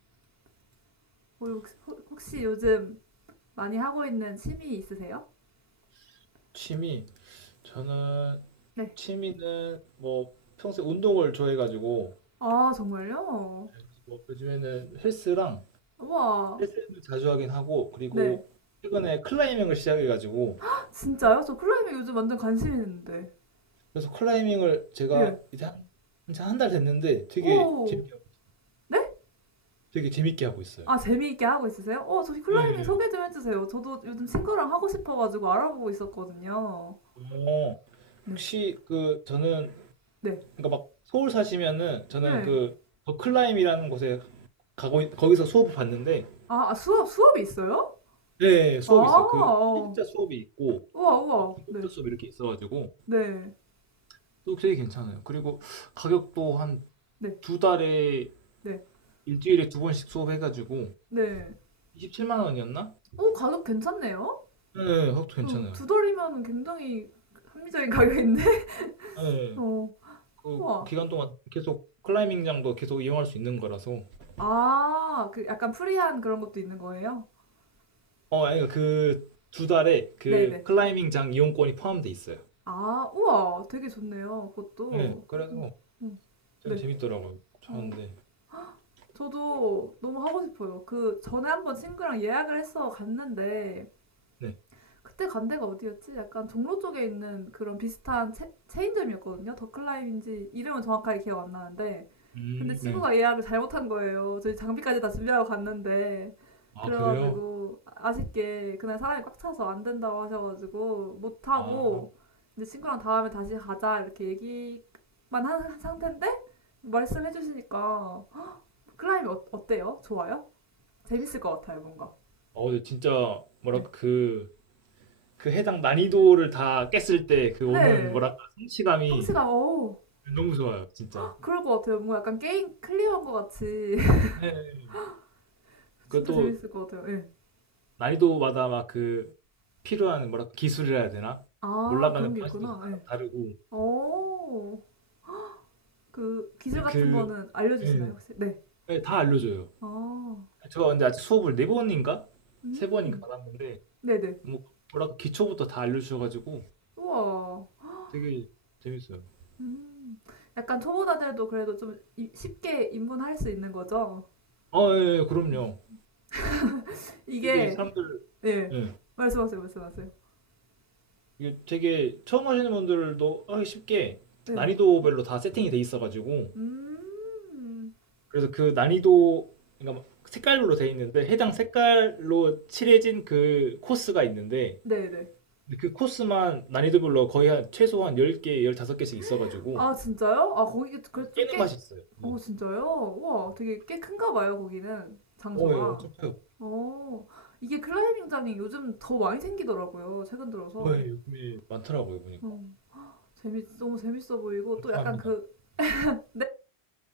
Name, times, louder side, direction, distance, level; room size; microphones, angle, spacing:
voice 1, 1.4-3.0 3.6-5.2 8.8-8.9 12.4-13.7 16.0-16.6 18.1-18.4 20.6-23.3 25.1-25.4 27.4-28.0 28.9-29.1 30.9-36.9 38.3-38.4 40.2-40.4 42.2-42.6 46.5-47.9 48.9-50.0 50.9-51.9 53.1-53.5 57.2-57.3 58.6-58.8 61.1-61.5 63.2-64.4 65.4-67.1 67.5-69.2 69.6-70.2 70.6-70.9 74.4-77.2 80.3-80.6 82.7-85.2 85.5-85.6 86.0-86.2 86.7-86.8 87.7-87.9 88.5-88.8 89.2-93.9 95.2-102.0 102.6-106.3 106.8-112.1 112.6-114.8 115.3-116.4 116.8-118.6 119.0-120.4 121.0-122.1 123.7-123.9 127.7-128.2 129.1-130.0 131.1-134.4 134.9-135.2 136.2-137.3 141.6-143.0 143.7-144.8 145.2-145.6 146.2-148.5 149.8-150.5 152.6-153.1 154.0-154.4 157.0-158.2 159.6-164.2 165.5-165.6 166.3-167.8 168.4-168.7 169.2-170.1 174.5-174.7 176.5-177.9 184.8-185.3 189.2-191.6 192.2-196.0 196.6-201.0 202.4-203.2 203.4-205.4 205.8-206.4, right 2 dB, 15° right, 0.9 m, -28 dB
voice 2, 6.5-8.5 9.0-10.3 10.6-12.1 14.1-15.6 16.8-18.4 18.8-20.6 23.9-25.3 25.6-25.8 26.3-27.6 29.9-30.9 32.5-32.9 37.2-37.7 38.4-39.9 40.6-40.8 41.1-42.7 43.1-44.5 44.8-46.4 48.4-49.4 50.0-50.8 51.9-52.9 54.5-56.9 57.4-58.3 59.3-60.9 61.9-62.9 64.8-65.8 69.2-69.6 70.4-70.6 70.9-71.8 72.0-74.0 78.3-79.3 79.5-82.4 84.9-85.7 86.6-87.4 87.7-88.1 94.4-94.5 102.4-103.0 106.8-107.4 111.6-111.8 122.6-124.5 125.4-128.3 128.6-129.3 130.3-131.3 134.4-134.9 136.1-136.5 138.0-139.3 139.8-141.4 141.9-142.6 143.1-143.5 146.8-147.3 147.8-148.1 148.9-149.7 150.7-152.2 152.8-153.8 154.5-154.6 154.9-156.6 158.1-158.4 158.8-159.2 164.7-165.8 167.5-168.2 168.7-168.9 171.4-174.2 174.5-176.5 178.3-179.4 179.8-180.0 180.3-184.7 185.7-189.8 191.4-192.3 195.5-196.3 200.8-202.4 204.9-205.2, right 6 dB, 70° right, 0.9 m, -26 dB
6.9 x 2.7 x 5.5 m
omnidirectional pair, 1.1 m